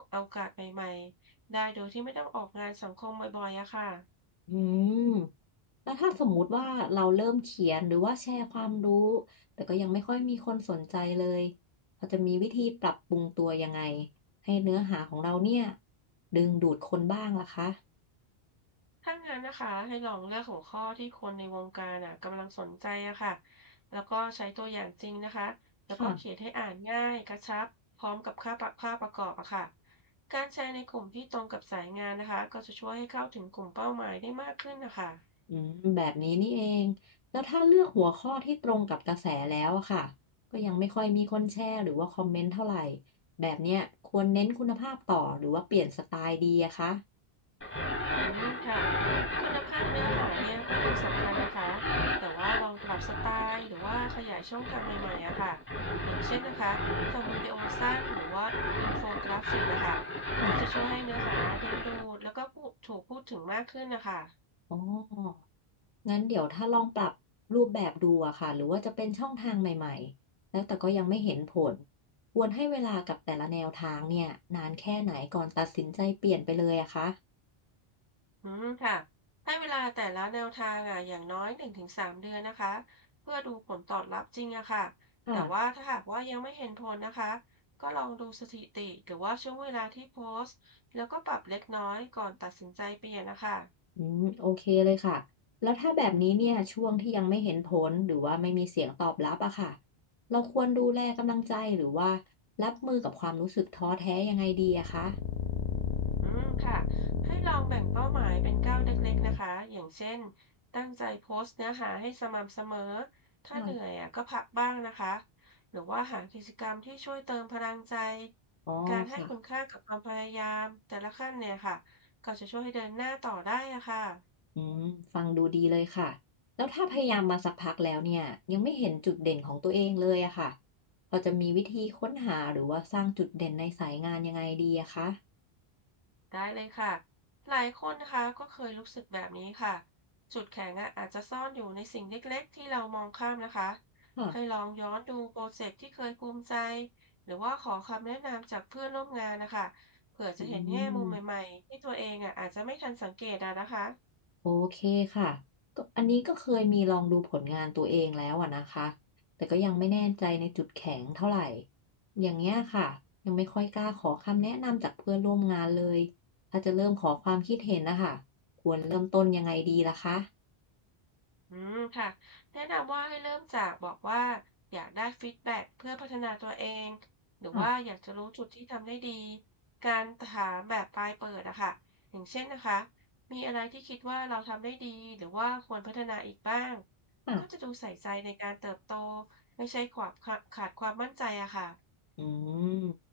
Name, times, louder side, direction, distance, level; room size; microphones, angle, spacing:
voice 1, 0.0-4.0 19.0-25.5 26.0-27.7 28.0-29.7 30.3-35.2 48.2-48.9 49.4-51.8 52.2-55.6 56.0-56.8 57.1-64.3 78.4-79.0 79.5-84.9 85.3-87.4 87.8-93.7 106.2-110.3 110.7-113.1 113.4-118.3 118.9-124.2 136.3-137.0 137.5-139.8 140.3-143.8 144.3-146.9 147.3-149.9 150.2-154.0 171.5-174.4 174.7-177.0 177.4-179.4 179.8-181.8 182.1-182.9 183.3-186.8 187.5-191.8, equal, 30° right, 0.4 m, -37 dB
voice 2, 4.5-5.3 5.9-11.5 12.0-14.1 14.4-15.7 16.3-17.8 26.0-26.2 35.5-36.9 37.3-40.1 40.5-43.0 43.4-43.9 44.1-47.0 60.4-60.6 64.7-65.3 66.0-67.1 67.5-70.1 70.5-71.8 72.3-77.2 85.3-85.5 94.0-95.2 95.6-99.8 100.3-102.2 102.6-105.2 113.5-113.7 118.7-119.3 124.6-126.2 126.6-130.5 131.1-135.2 144.2-144.3 150.4-151.2 154.4-155.4 155.8-158.9 159.4-161.6 162.2-163.0 163.2-166.1 166.5-168.2 168.6-170.3 177.5-177.7 187.3-187.4 192.2-192.9, left 7 dB, 50° left, 0.4 m, -29 dB
sound 1, 47.6-62.0, left 1 dB, 15° left, 0.8 m, -33 dB
sound 2, 104.3-109.4, left 7 dB, 80° left, 0.8 m, -30 dB
2.9 x 2.1 x 3.6 m
omnidirectional pair, 1.1 m